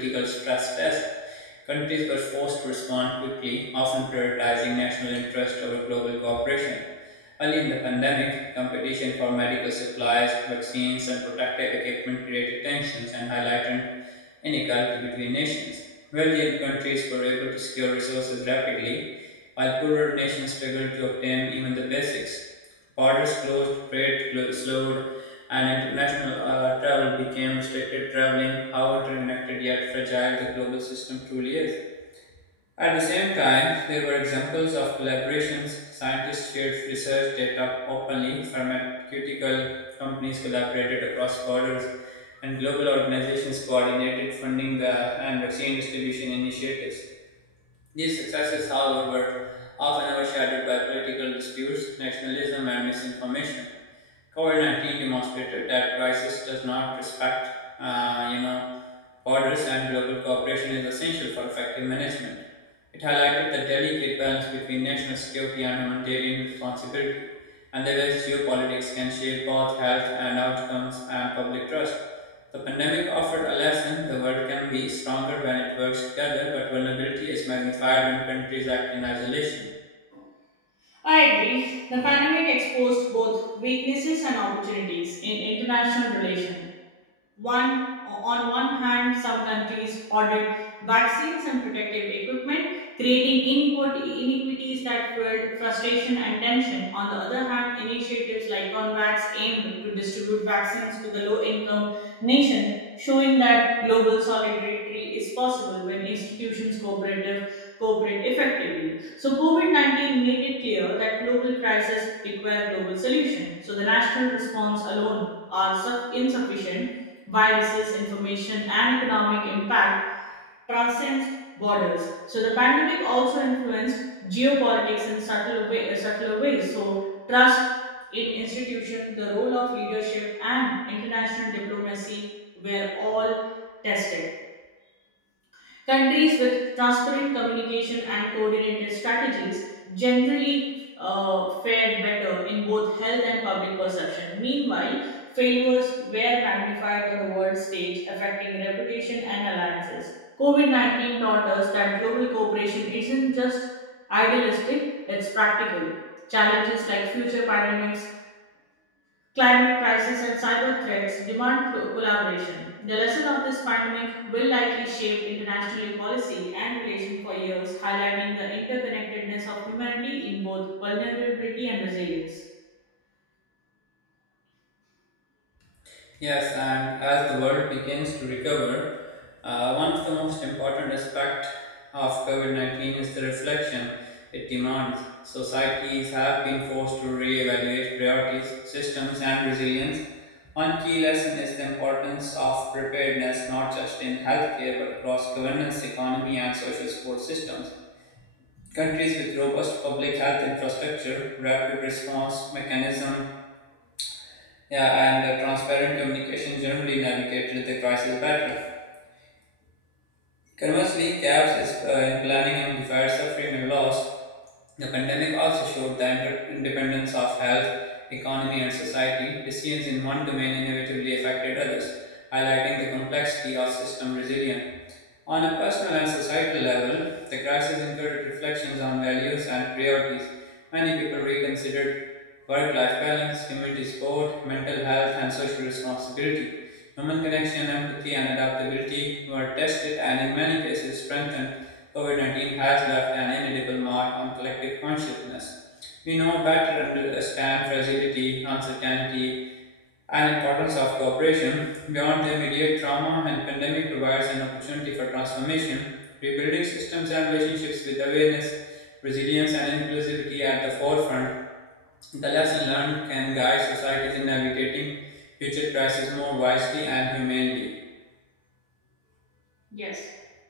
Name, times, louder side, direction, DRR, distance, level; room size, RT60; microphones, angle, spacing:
voice 1, 0.0-7.1 7.4-15.8 16.1-22.4 23.0-31.7 32.8-38.8 39.1-39.7 40.0-47.0 47.9-53.7 54.4-57.4 57.8-58.6 59.3-62.4 63.0-67.2 67.7-71.9 72.5-79.7 175.9-179.1 179.4-184.9 185.2-190.0 190.6-197.7 198.7-203.3 204.0-204.1 204.7-208.6 210.6-214.0 214.8-224.6 225.3-230.3 230.7-232.0 232.5-241.5 241.9-245.5 246.0-249.4 250.1-255.9 256.2-261.3 262.1-267.7, left 2 dB, 85° left, -6 dB, 1.2 m, -26 dB
voice 2, 81.0-86.7 87.4-102.7 103.0-116.9 117.3-119.9 120.7-121.3 121.6-123.9 124.2-127.0 127.3-127.6 128.1-132.2 132.5-133.4 133.8-134.3 135.6-139.6 139.9-140.6 141.0-150.1 150.4-153.6 154.1-155.9 156.3-158.0 159.3-172.4 269.7-270.1, equal, 5° left, -11 dB, 1.4 m, -24 dB
3.5 x 3.3 x 2.8 m, 1.3 s
omnidirectional pair, 1.3 m